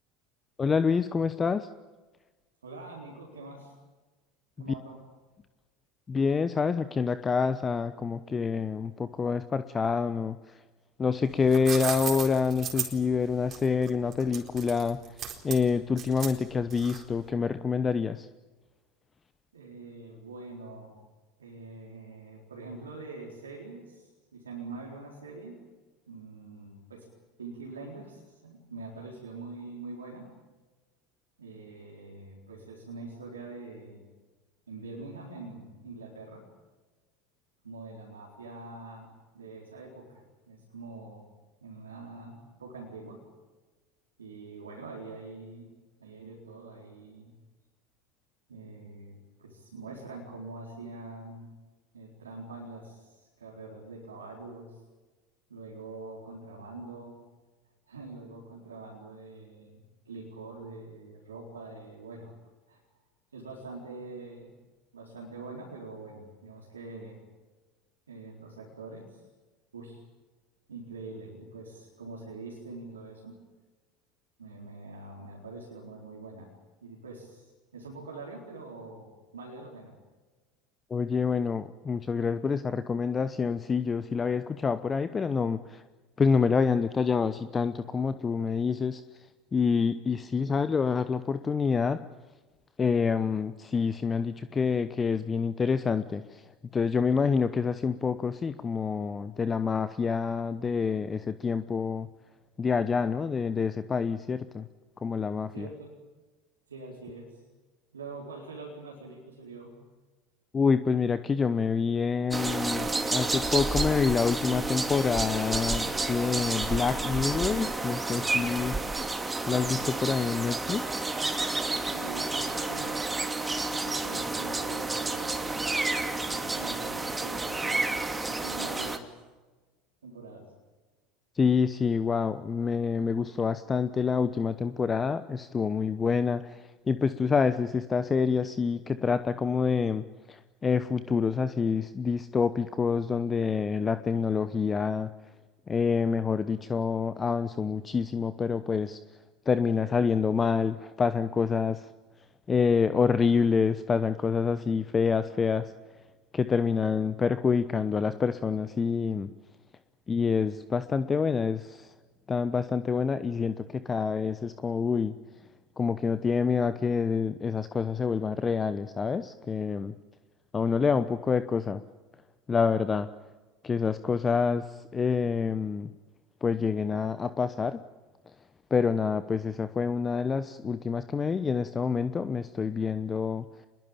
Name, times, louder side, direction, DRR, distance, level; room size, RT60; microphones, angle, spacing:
voice 1, 0.6-1.7 6.1-10.6 11.0-18.3 80.9-85.8 86.2-92.0 92.8-102.1 102.6-104.7 105.0-105.7 110.5-118.8 119.5-121.0 131.3-145.1 145.7-149.2 149.5-151.9 152.5-155.7 156.3-159.3 160.1-161.9 162.3-165.1 165.8-169.9 170.5-171.8 172.5-173.1 173.6-175.9 176.4-177.8 178.3-178.4 178.7-183.7, left 5 dB, 25° left, 13 dB, 0.9 m, -27 dB
voice 2, 2.6-3.7 4.6-5.0 19.5-21.0 21.4-25.6 26.1-27.1 27.4-30.3 31.4-34.1 34.7-36.4 37.6-41.3 41.6-43.2 44.2-45.7 46.0-47.3 48.5-51.5 51.9-54.8 55.5-57.2 57.9-62.3 62.7-62.8 63.3-64.5 64.9-67.2 68.1-69.2 69.7-70.0 70.7-73.4 74.4-76.5 76.8-79.9 105.5-106.0 106.7-107.4 107.9-109.7 121.9-125.7 126.1-129.1 130.0-130.5, right 3 dB, 85° right, -2 dB, 4.2 m, -44 dB
sound 1, 11.2-17.2, right 8 dB, 40° right, 4.3 m, -36 dB
sound 2, 112.3-129.0, right 2 dB, 15° right, 2.7 m, -30 dB
26.0 x 21.5 x 8.9 m, 1.3 s
hypercardioid pair, 75°, 0 cm